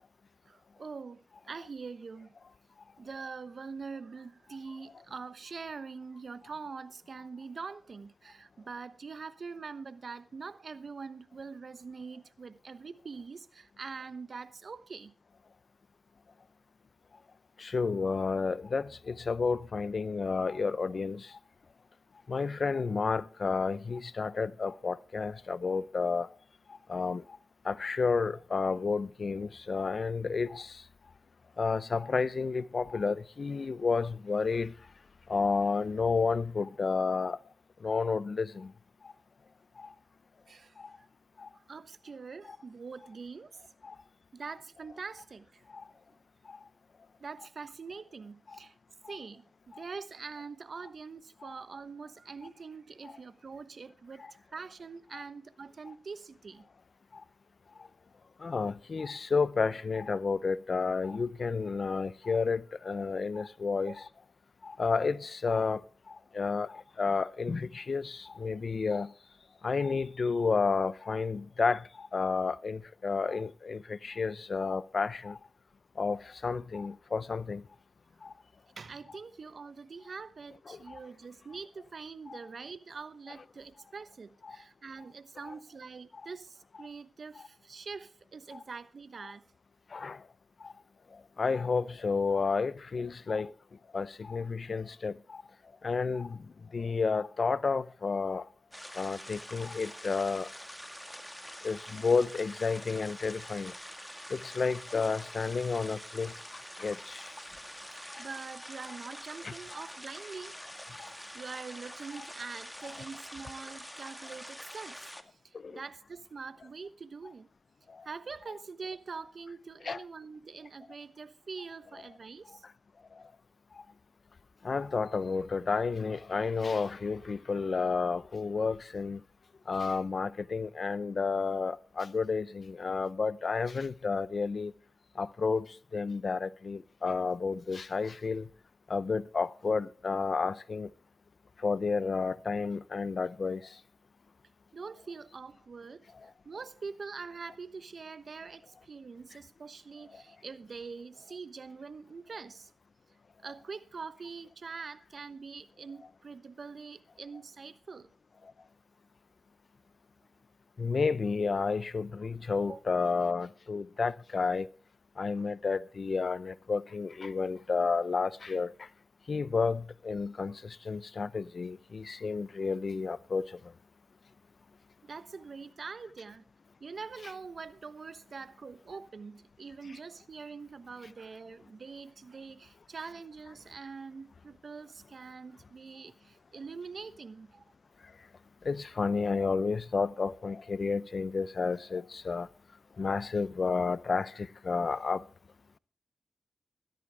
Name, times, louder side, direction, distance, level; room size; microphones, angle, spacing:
voice 1, 0.4-2.4 3.0-15.1 40.5-41.1 41.5-43.6 44.3-45.6 47.2-48.7 49.1-56.7 63.8-63.9 78.8-89.5 99.5-99.7 107.9-110.5 111.1-117.5 118.0-122.6 144.7-152.7 153.4-158.1 162.6-162.8 165.3-165.5 175.0-176.4 176.8-187.6, right 5 dB, 65° right, 1.0 m, -44 dB
voice 2, 17.6-21.4 22.3-26.3 26.7-27.2 27.6-30.8 31.6-34.7 35.3-37.4 37.8-38.7 39.8-39.9 40.8-40.9 41.4-41.5 43.8-44.0 45.7-45.8 46.5-46.6 48.5-48.6 54.2-54.3 55.1-55.2 58.4-64.1 64.6-69.1 69.6-75.4 76.0-77.6 78.2-78.3 80.7-81.0 82.3-82.4 84.5-84.6 88.5-88.6 89.9-90.2 90.6-90.7 91.4-93.5 93.9-95.4 95.8-96.4 96.7-98.5 98.9-100.5 101.6-103.7 104.3-106.3 106.8-107.3 109.4-109.5 111.0-111.1 115.5-115.8 117.9-118.1 119.9-120.0 123.2-123.3 123.8-123.9 124.6-129.2 129.7-134.7 135.2-138.5 138.9-140.9 141.6-143.7 150.1-150.2 160.8-164.7 165.2-168.9 169.3-173.6 188.6-192.5 193.0-195.2, left 4 dB, 60° left, 0.7 m, -31 dB
sound 1, 98.7-115.2, equal, 5° left, 1.7 m, -46 dB
15.5 x 13.0 x 3.5 m
cardioid pair, 45°, 0 cm